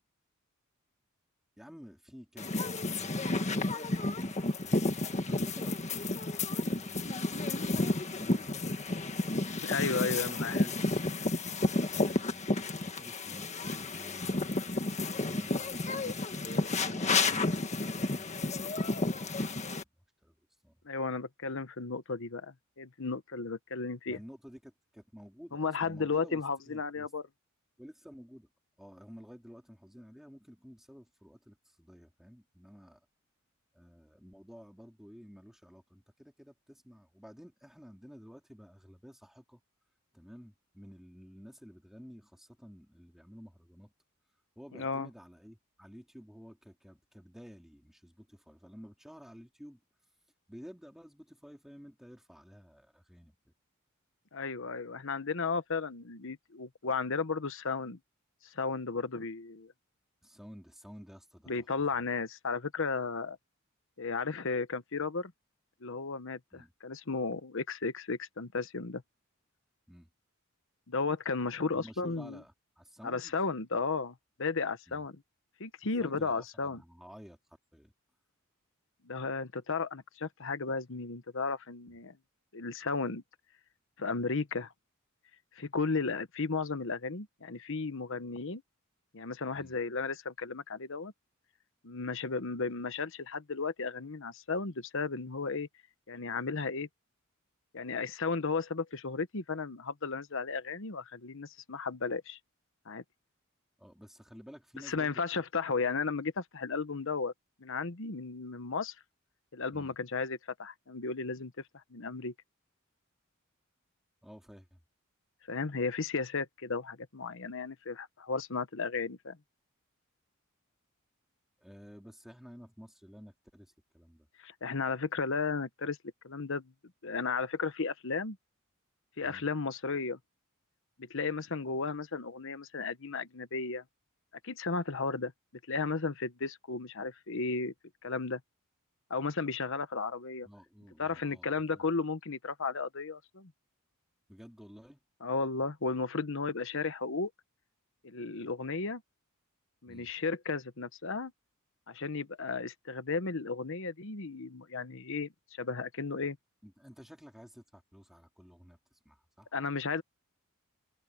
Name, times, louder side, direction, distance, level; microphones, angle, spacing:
voice 1, 1.6-7.3 7.6-9.0 10.2-11.2 11.5-12.4 12.8-13.5 13.7-14.6 15.1-19.8 20.2-20.8 24.1-27.1 27.8-28.5 28.8-33.0 33.7-39.6 40.1-43.9 44.6-49.8 50.5-53.5 60.2-61.7 66.5-66.7 69.9-70.1 71.8-73.3 74.9-75.1 76.0-77.4 77.7-77.9 81.9-82.0 89.5-89.8 103.8-105.2 109.7-110.0 114.2-114.8 121.6-124.3 129.2-129.4 140.4-141.9 144.3-145.0 149.9-150.1 156.6-159.5, equal, ahead, 3.8 m, -52 dB
sound 1, 2.4-19.8, left 2 dB, 35° left, 1.6 m, -31 dB
voice 2, 9.5-10.7 20.8-24.2 25.5-27.2 44.7-45.1 54.3-58.0 58.5-59.7 61.5-63.4 64.0-65.3 65.8-69.0 70.9-72.4 73.0-75.1 75.6-76.8 79.0-82.2 82.5-83.2 84.0-84.7 85.6-88.6 89.1-91.1 91.8-95.7 96.1-96.9 97.7-102.4 102.9-103.0 104.9-107.3 107.6-108.9 109.5-111.5 111.9-112.3 115.5-119.4 124.4-126.0 126.2-126.7 127.0-128.4 129.2-130.2 131.0-133.8 134.4-135.3 135.7-137.7 138.0-138.4 139.1-140.5 141.0-143.5 145.2-147.3 148.0-149.0 149.8-151.3 151.9-155.3 155.6-156.4 159.5-160.0, left 4 dB, 65° left, 1.1 m, -34 dB
head